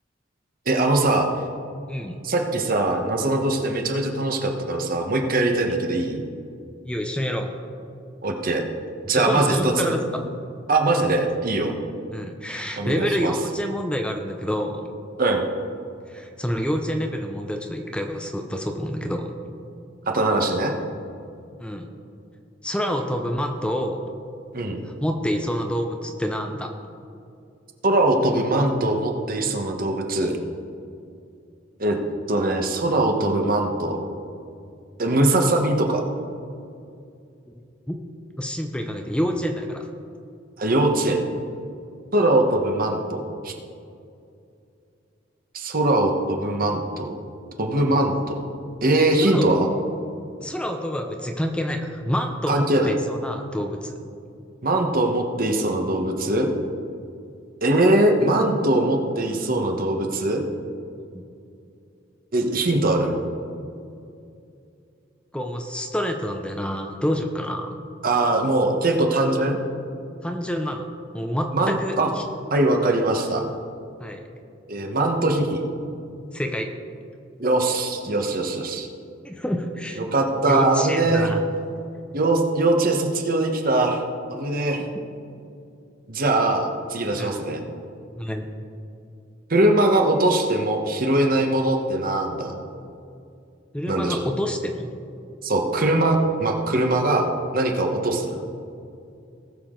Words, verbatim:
え、あのさ、うん。さっきさ、なぞなぞしてめちゃめちゃ楽しかったからさ、もう一回やりたいんだけどいい？いいよ、一緒にやろオッケー。じう。ゃあ、まず一今度自分から出すつ。か？あ、マジでいいよ。うん。おレベル幼願いします。稚園問題があるんだけど、うん。その幼稚園レベルの問題をちょっと一回出そう、出そうと思うんだけど、刀なしね。うん。空を飛ぶマットをうん。持っていそうな動物ってなんだ？空を飛ぶマントを持っていそうな動物。えっとね、空を飛ぶマント。え、ムササビとか。んシンプルに考えて幼稚園だから。あ、幼稚園。空を飛ぶマント。空を飛ぶマント。飛ぶマント。えー、ヒント空を、は？空を飛ぶは別に関係ないな。マットを持ってい関係ない。そうな動物。マントを持っていそうな動物。えー、マントを持っていそうな動物。え、ヒントある？こう、もうストレートなんだよな。どうしようかな。ああー、もう結構単純。単純なの。もう全マン、くひ、あ、はい、わかりました。はい。えーマントヒヒ。正解。よし、よしよしよし。よかっ幼稚た。園だな。ねえ、幼、幼稚園卒業できた。危ねえ。じゃあ、次出しますね。うん。はい。車が落としても拾えないものってなんだ？なん車が落でしょとしても、う。そう、車、まあ、車が何かを落とす。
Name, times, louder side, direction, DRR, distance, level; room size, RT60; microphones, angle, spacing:
voice 1, 0.7-1.3 2.2-6.2 8.2-8.7 9.0-9.9 10.7-11.8 12.8-13.3 15.2-15.4 20.1-20.7 24.5-24.8 27.8-30.4 31.8-32.0 32.3-34.0 35.0-36.0 40.6-41.2 42.1-43.5 45.5-47.1 47.6-48.4 48.8-49.7 52.5-52.9 54.6-56.5 57.6-60.4 62.3-63.2 68.0-69.6 71.5-72.1 72.5-73.4 74.7-75.6 77.4-78.9 80.0-81.3 82.1-84.0 84.3-84.8 86.1-87.6 89.5-92.5 93.9-94.2 95.4-97.3 97.5-98.4, right 2 dB, 50° right, 3 dB, 1.2 m, -21 dB
voice 2, 1.9-2.2 6.8-7.6 9.1-10.0 12.1-14.8 16.1-19.3 21.6-21.9 22.6-24.0 24.8-26.7 37.5-37.6 37.9-38.0 38.4-39.9 49.2-49.5 50.4-54.0 61.1-61.2 65.3-67.7 70.2-70.9 71.1-72.2 74.0-74.3 76.3-76.7 79.2-80.0 80.5-81.4 87.2-87.5 88.2-88.5 93.7-94.9, equal, 5° left, 4 dB, 0.7 m, -27 dB
19.0 x 6.9 x 3.9 m, 2.5 s
head